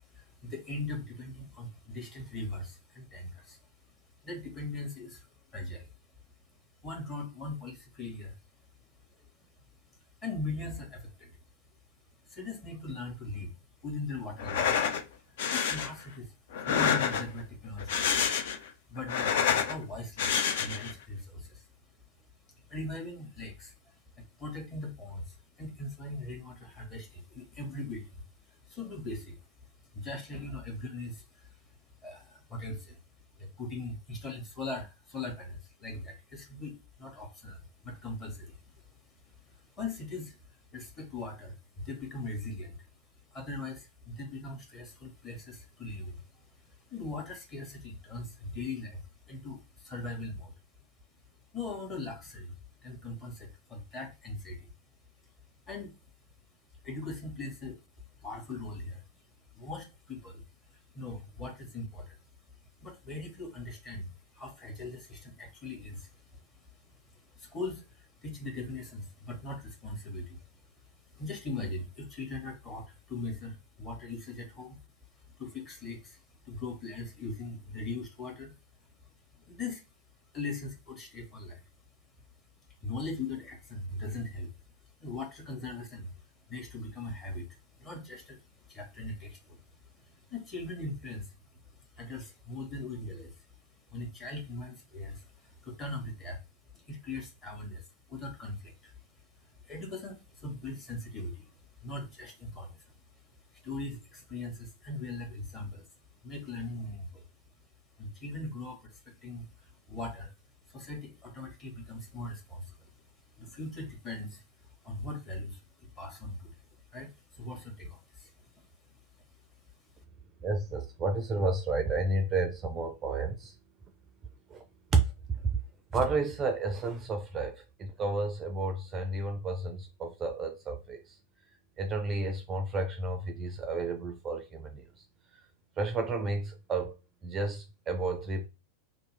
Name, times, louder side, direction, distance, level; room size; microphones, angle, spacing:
voice 1, 0.1-3.6 4.2-5.9 6.8-8.3 10.2-11.4 12.3-13.5 13.8-14.8 15.3-16.3 16.7-18.3 18.9-19.3 19.6-20.3 20.6-21.7 22.7-28.2 28.7-29.4 29.9-31.5 32.0-33.0 33.4-38.8 39.8-40.4 40.7-42.8 43.3-46.2 46.9-50.5 51.5-52.5 52.8-54.7 55.7-55.9 56.8-57.8 58.2-59.0 59.5-60.4 60.9-62.2 62.8-66.4 67.3-70.5 71.1-74.8 75.4-76.2 76.4-78.5 79.4-79.8 80.3-81.6 82.8-84.5 85.0-86.1 86.5-88.4 88.7-89.6 90.3-91.3 92.0-93.3 93.9-96.4 96.7-97.8 98.1-98.9 99.6-101.5 101.8-102.8 103.5-105.9 106.2-107.2 108.0-110.3 110.7-112.9 113.4-114.4 114.8-116.5 116.9-118.6, left 2 dB, 25° left, 1.2 m, -40 dB
sound 1, 14.4-15.0 15.4-15.9 16.5-17.4 17.8-18.7 19.0-19.7 20.2-20.9, left 7 dB, 55° left, 0.4 m, -28 dB
voice 2, 120.4-123.5 124.5-124.6 124.9-125.0 125.9-131.0 131.8-134.8 135.8-137.0 137.2-138.5, right 3 dB, 25° right, 0.4 m, -31 dB
2.8 x 2.0 x 3.2 m
figure-of-eight pair, 90°, 0 cm